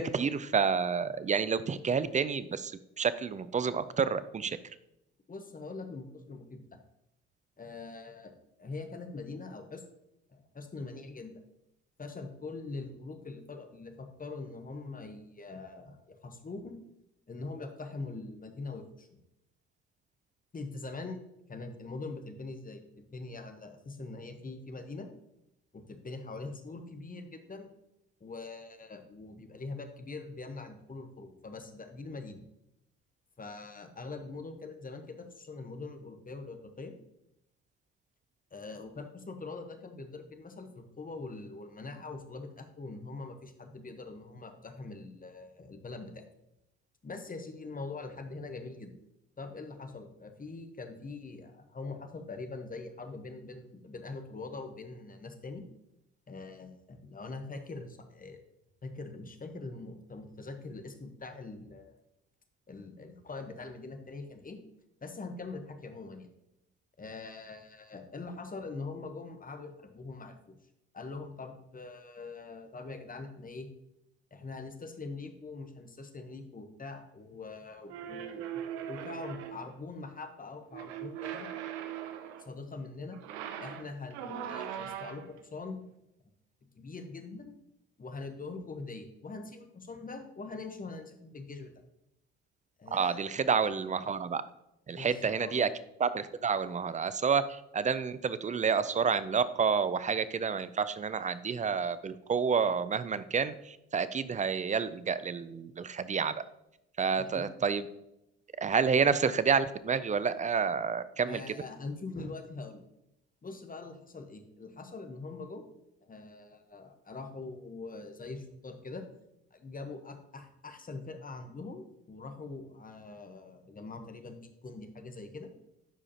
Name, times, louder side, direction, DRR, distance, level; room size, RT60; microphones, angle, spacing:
voice 1, 0.0-4.6 92.9-94.4 94.9-95.7 96.0-106.4 107.0-107.9 108.6-111.4, right 6 dB, 20° right, 15 dB, 0.4 m, -29 dB
voice 2, 5.3-6.8 7.6-9.8 10.3-11.3 12.0-16.8 17.3-19.2 20.5-21.2 21.5-25.1 25.7-27.7 28.2-32.4 33.4-36.9 38.5-46.3 47.0-48.9 49.4-55.6 56.3-58.4 58.8-62.0 62.7-64.6 65.0-66.3 67.0-70.6 70.9-73.7 74.3-81.5 82.4-83.2 83.6-85.9 86.7-87.6 88.0-91.7 92.8-93.2 94.9-95.6 107.2-107.4 111.3-112.8 113.4-115.7 116.0-119.1 119.5-125.5, left 3 dB, 25° left, 7 dB, 1.1 m, -43 dB
Cadeira arrastando, 77.9-79.7 80.7-82.5 83.1-85.4, right 10 dB, 85° right, 0.6 m, -40 dB
11.0 x 4.9 x 2.9 m, 0.84 s
hypercardioid pair, 55°, 34 cm